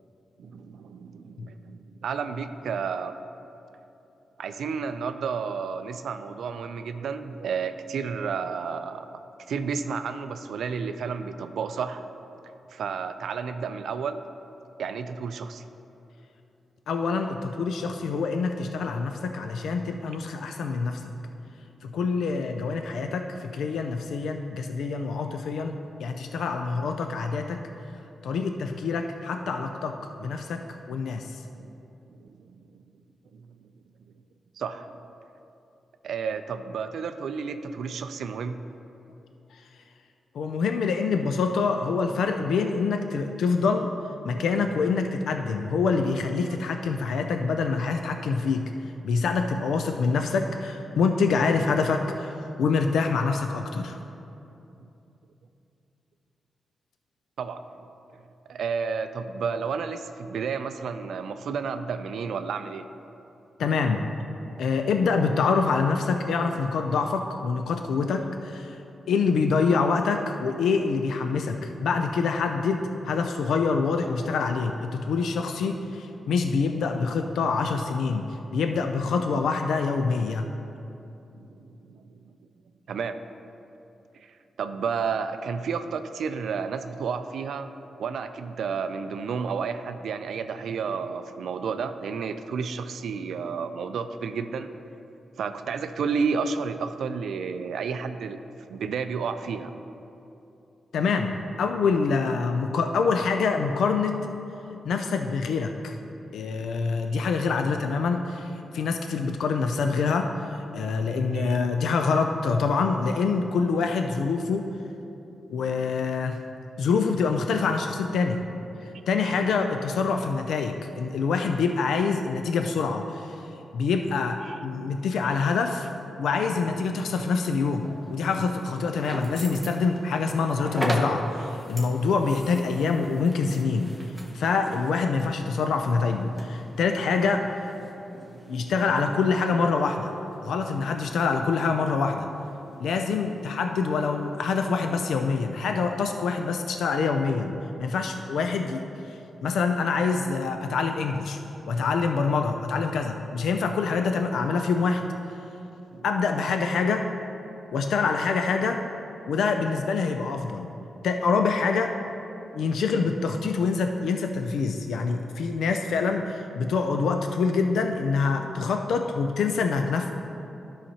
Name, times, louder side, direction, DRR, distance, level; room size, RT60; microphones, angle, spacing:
voice 1, 0.4-3.1 4.4-9.1 9.5-12.1 12.7-14.2 14.8-15.6 30.6-30.7 31.6-31.7 32.2-32.8 33.3-33.5 34.6-34.9 36.0-38.6 46.5-46.6 57.4-57.6 58.1-58.2 58.5-62.9 81.3-82.3 82.9-83.2 84.2-87.7 88.0-94.7 95.4-98.4 98.7-99.8 111.3-111.6 115.6-115.7 117.5-117.6 119.2-119.5 124.4-124.6 125.3-125.4 138.3-138.7 155.9-156.1 160.0-160.1 164.8-164.9, right 5 dB, 80° right, 9 dB, 0.3 m, -31 dB
voice 2, 16.9-21.0 21.8-27.6 28.2-30.6 30.9-31.4 39.5-39.6 40.3-43.9 44.2-48.7 49.0-54.0 63.6-64.1 64.6-68.8 69.1-80.5 100.9-104.2 104.8-105.9 106.3-114.7 115.5-116.4 116.8-118.4 119.1-125.9 126.2-133.9 134.3-137.4 138.5-140.1 140.4-142.3 142.8-147.5 147.8-148.8 149.1-151.4 151.7-155.0 156.0-157.1 157.7-158.8 159.3-160.7 161.0-162.0 162.5-170.1, left 4 dB, 90° left, 5 dB, 0.3 m, -26 dB
sound 1, 127.8-146.9, equal, 5° left, 0.9 m, -40 dB
12.5 x 5.7 x 2.8 m, 2.9 s
wide cardioid pair, 115°, 0 cm